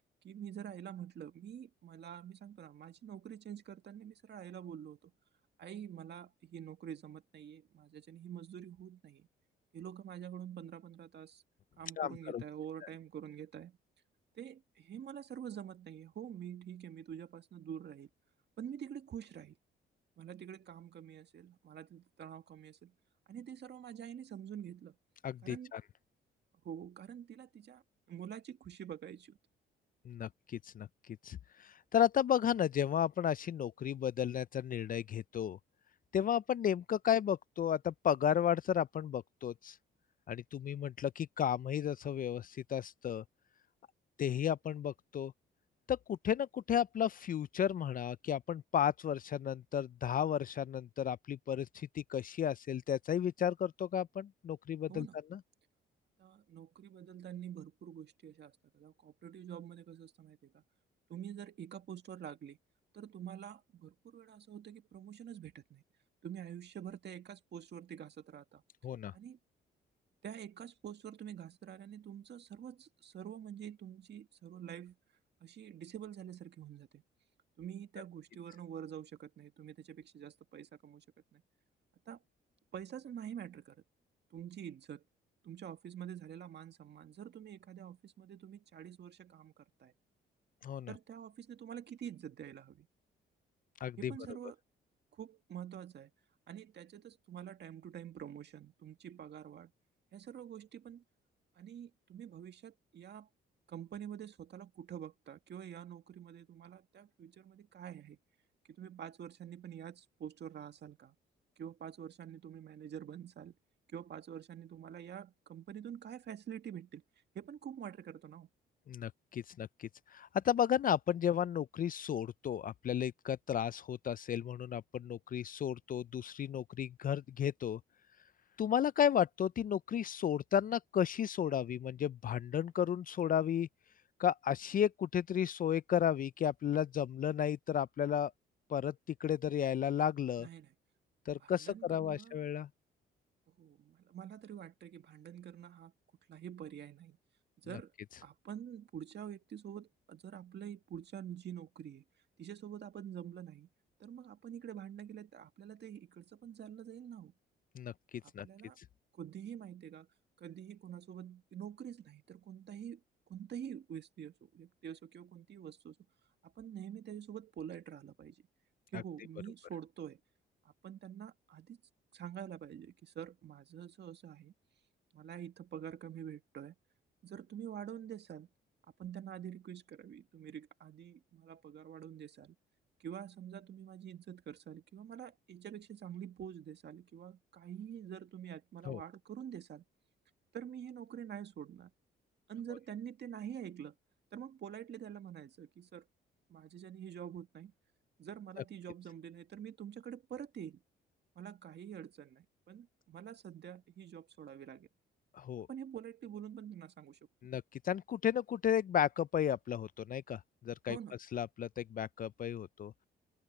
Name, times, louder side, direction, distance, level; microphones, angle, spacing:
voice 1, 0.2-5.1 5.6-9.3 9.7-11.4 11.8-13.8 14.3-18.1 18.6-19.6 20.2-22.9 23.3-25.0 25.4-25.7 26.6-27.8 28.1-29.4 54.9-55.2 56.2-60.6 61.1-62.6 62.9-65.8 66.2-68.6 69.1-69.4 70.2-75.0 75.4-77.0 77.6-81.0 81.3-81.4 82.1-82.2 82.7-83.8 84.3-85.0 85.4-89.9 90.9-92.9 94.0-94.6 95.1-96.1 96.5-99.7 100.1-101.0 101.6-103.3 103.7-108.2 108.8-111.2 111.6-113.6 113.9-117.0 117.3-118.5 140.4-140.7 141.4-142.4 143.5-145.9 146.3-147.2 147.6-147.9 148.2-152.0 152.4-153.7 154.0-157.3 158.2-158.8 159.1-160.1 160.4-163.0 163.3-166.0 166.4-168.4 168.9-170.2 170.6-171.8 172.1-174.5 175.1-176.8 177.2-178.5 179.0-182.6 183.0-189.8 190.5-191.9 192.5-193.9 194.3-196.1 196.5-197.7 198.2-200.8 201.4-204.9 205.7-207.2 210.9-211.2, right 9 dB, 60° right, 1.9 m, -47 dB
voice 2, 12.0-12.4 25.2-25.8 30.1-30.9 31.2-35.6 36.1-39.8 40.3-43.2 44.2-45.3 45.9-55.1 55.3-55.4 68.8-69.1 90.6-90.9 93.8-94.1 118.9-127.8 128.6-133.7 134.2-138.3 138.7-138.9 139.2-140.5 141.3-142.7 157.8-157.9 158.3-158.5 188.9-189.0 205.3-205.7 207.4-210.4 210.6-211.0 211.3-212.9, left 9 dB, 45° left, 0.4 m, -33 dB
cardioid pair, 90°, 20 cm